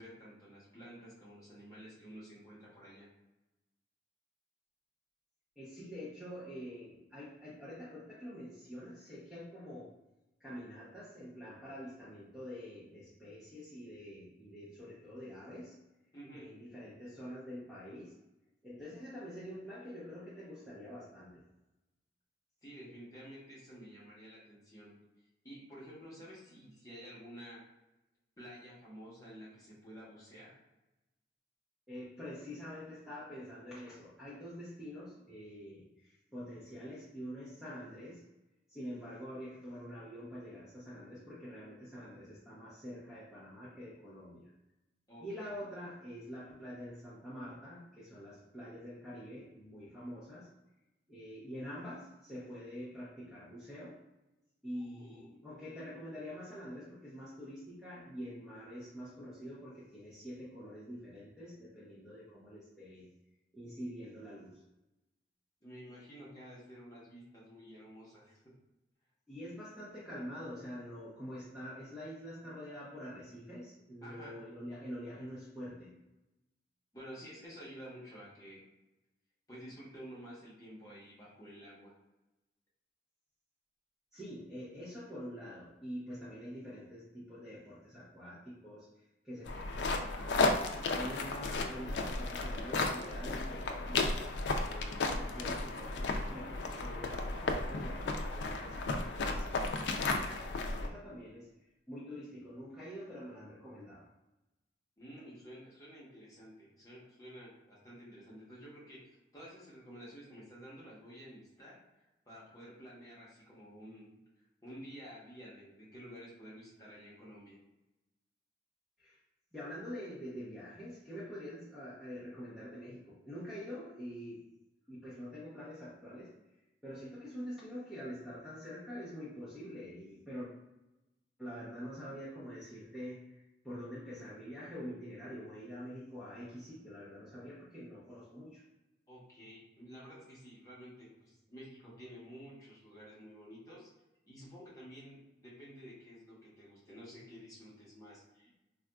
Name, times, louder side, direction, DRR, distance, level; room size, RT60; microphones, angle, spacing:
voice 1, 0.0-3.1 16.1-16.5 22.6-25.0 25.4-27.6 28.4-30.5 45.1-45.5 54.8-55.3 65.6-68.4 74.0-74.4 76.9-78.6 79.5-81.9 105.0-109.0 109.3-111.8 112.3-114.2 114.6-117.6 139.1-143.9 144.2-148.6, equal, 20° left, -7 dB, 0.9 m, -51 dB
voice 2, 5.6-9.9 10.4-15.8 16.3-18.1 18.6-21.4 31.9-38.2 38.7-44.5 45.2-50.5 51.1-54.0 54.6-63.1 63.5-64.6 69.3-75.9 84.1-88.9 89.2-90.4 90.8-94.0 94.6-104.1 119.0-119.2 119.5-124.4 124.9-126.3 126.8-130.5 131.4-138.6, equal, 5° right, -9 dB, 0.6 m, -46 dB
sound 1, 89.5-100.9, left 3 dB, 90° left, 0.4 m, -34 dB
3.9 x 2.4 x 2.2 m, 0.98 s
head